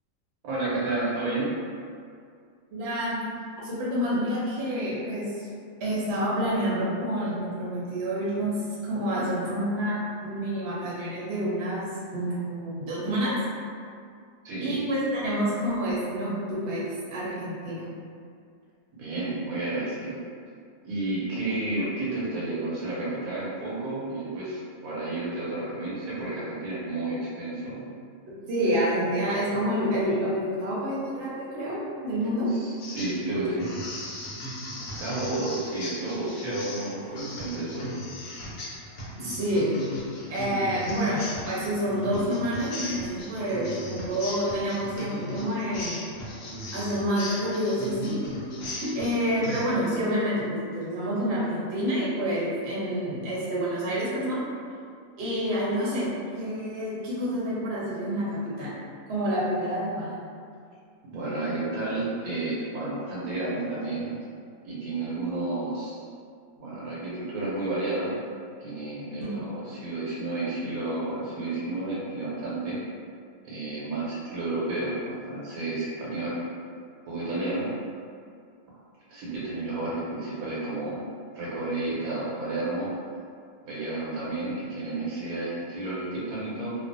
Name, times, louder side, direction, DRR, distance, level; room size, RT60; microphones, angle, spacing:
voice 1, 0.4-1.6 14.4-14.8 19.0-20.2 20.8-27.8 32.5-33.7 35.0-37.9 61.0-64.1 64.6-66.0 66.6-68.1 68.6-72.8 73.4-76.4 77.1-77.7 79.1-81.0 81.3-82.9 83.6-86.7, right 2 dB, 85° right, -7 dB, 1.2 m, -31 dB
voice 2, 2.7-3.3 3.6-5.5 5.8-8.5 8.8-11.8 12.1-13.4 14.6-17.9 28.3-32.5 39.2-39.8 40.3-46.0 46.7-48.2 48.8-54.4 55.2-56.1 56.4-58.7 59.1-60.1 69.2-69.3, equal, 55° right, -8 dB, 0.9 m, -28 dB
sound 1, 32.8-33.3 33.6-49.6, left 1 dB, 65° left, 0.9 m, -37 dB
2.5 x 2.3 x 2.5 m, 2.3 s
omnidirectional pair, 1.5 m